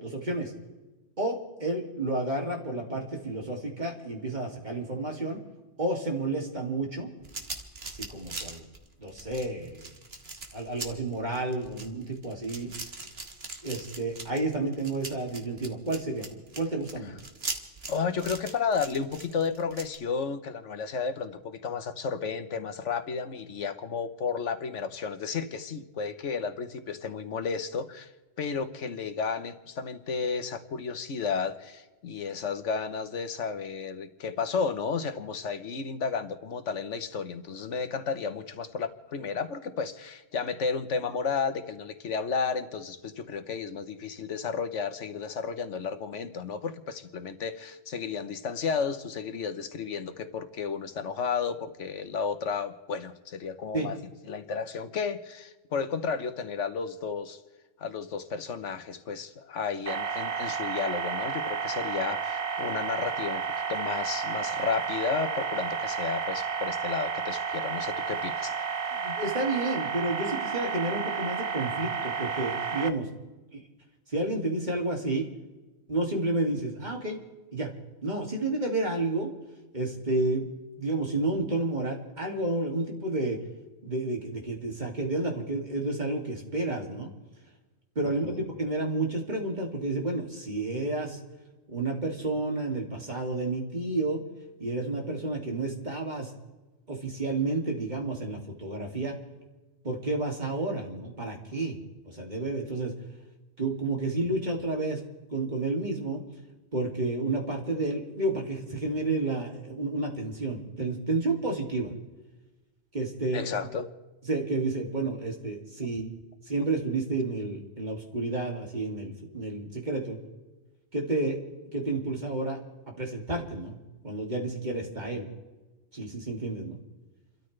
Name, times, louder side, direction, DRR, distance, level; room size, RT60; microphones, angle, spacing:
voice 1, 0.0-0.5 1.2-5.4 5.8-7.1 7.9-8.7 9.0-9.9 10.5-12.7 13.6-16.3 16.5-17.1 53.7-53.9 68.9-73.1 73.5-73.6 74.1-75.3 75.9-77.2 77.5-77.7 78.0-79.3 79.7-83.4 83.8-87.1 88.0-91.2 91.7-94.2 94.6-96.3 96.9-99.2 99.8-101.8 102.1-102.9 103.6-105.0 105.3-106.2 106.7-111.9 112.9-113.4 114.3-116.1 116.5-120.2 120.9-121.4 121.7-122.6 122.9-123.8 124.0-125.3 125.9-126.8, right 2 dB, 40° right, 0 dB, 2.7 m, -30 dB
sound 1, 7.2-20.0, right 3 dB, 55° right, 1.8 m, -40 dB
voice 2, 17.9-28.1 28.4-54.0 54.3-57.4 57.8-63.4 63.7-68.5 88.2-88.4 113.3-113.9, left 5 dB, 85° left, 9 dB, 1.4 m, -32 dB
sound 2, 59.9-72.9, right 6 dB, 80° right, 1.2 m, -32 dB
30.0 x 13.5 x 3.3 m, 1.2 s
omnidirectional pair, 1.2 m